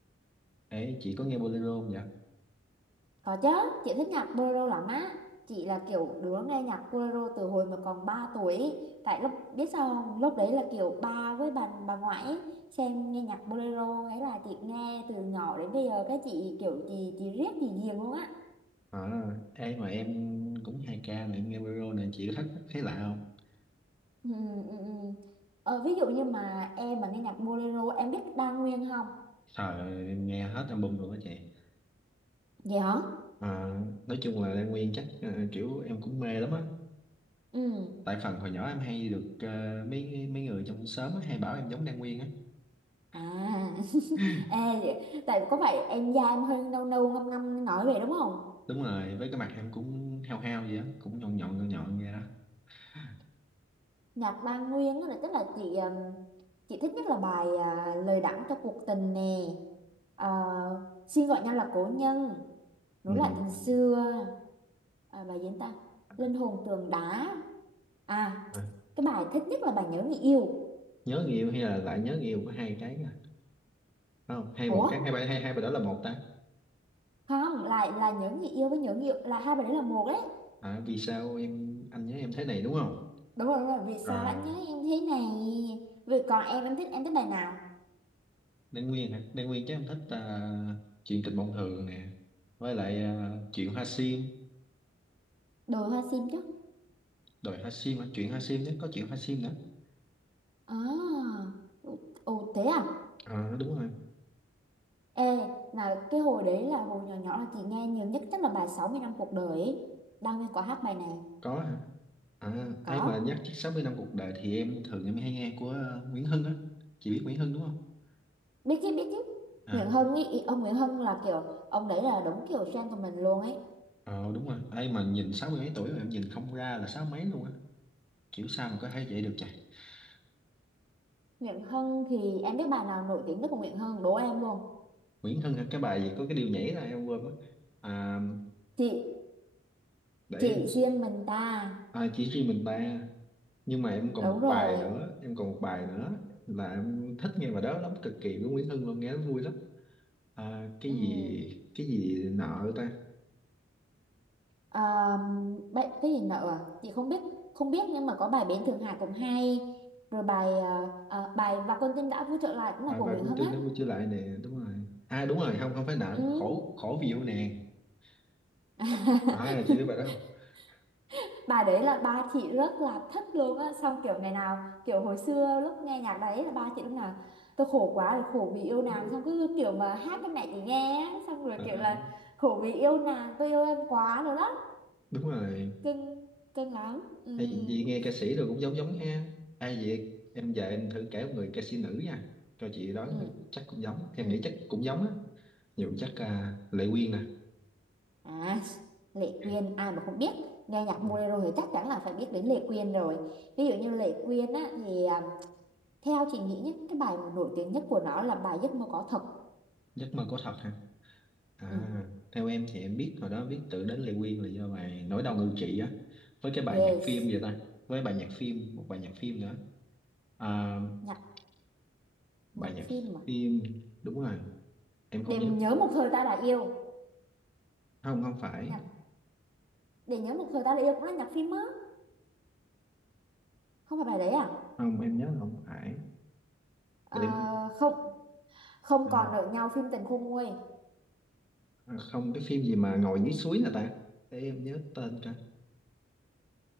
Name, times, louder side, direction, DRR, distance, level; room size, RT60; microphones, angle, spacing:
voice 1, 0.7-2.1 18.9-23.2 29.5-31.5 33.4-36.7 38.1-42.3 43.1-43.3 44.2-44.4 48.7-52.3 52.7-53.2 63.1-63.7 66.1-66.2 68.5-68.7 71.1-73.1 74.3-76.2 80.6-83.0 84.0-84.5 88.7-90.8 91.1-92.1 92.6-94.3 97.4-99.6 103.3-103.9 111.4-111.9 112.4-116.6 117.0-117.8 119.7-119.9 124.1-127.6 128.3-130.2 135.2-137.3 137.8-138.4 140.3-140.8 141.9-143.1 143.7-149.6 150.4-153.0 162.9-167.6 168.0-168.1 169.3-170.5 178.9-179.2 180.1-180.2 181.6-182.1 185.1-185.7 187.4-192.2 192.6-195.2 195.8-197.3 201.0-201.1 210.0-210.7 211.0-211.2 211.6-217.6 217.9-219.6 220.4-220.9 222.5-223.0 223.3-223.8 224.0-224.5 225.1-225.5 228.0-228.8 234.8-236.0 237.1-237.5 239.1-239.3 241.9-243.9 244.3-245.4, equal, 5° left, 5 dB, 2.8 m, -34 dB
voice 2, 3.2-5.2 5.5-12.5 12.8-18.3 24.2-25.2 25.7-29.1 32.6-33.2 37.5-38.0 43.1-44.2 44.5-48.5 54.2-56.2 56.7-59.6 60.2-60.8 61.1-62.4 63.0-64.3 65.1-65.7 66.2-67.4 68.1-68.5 69.0-70.6 74.7-75.0 77.3-80.3 83.4-87.6 95.7-96.5 100.7-103.0 105.2-109.8 110.2-111.3 112.9-113.2 118.6-119.3 119.7-123.6 131.4-134.6 138.8-139.1 140.4-141.8 144.2-144.9 150.9-151.4 154.7-159.6 160.1-163.6 166.1-166.5 168.8-170.1 170.6-170.7 171.1-184.6 185.8-186.3 186.5-187.9 193.1-193.3 194.2-194.4 198.2-198.8 199.1-200.4 200.7-203.2 203.6-205.3 206.0-209.3 211.7-212.0 216.7-217.0 221.0-221.2 222.6-223.2 225.3-226.7 228.7-228.8 230.1-231.8 233.9-234.6 237.1-238.1 238.5-240.6, right 2 dB, 30° right, 5 dB, 2.8 m, -31 dB
27.5 x 27.5 x 7.9 m, 0.84 s
head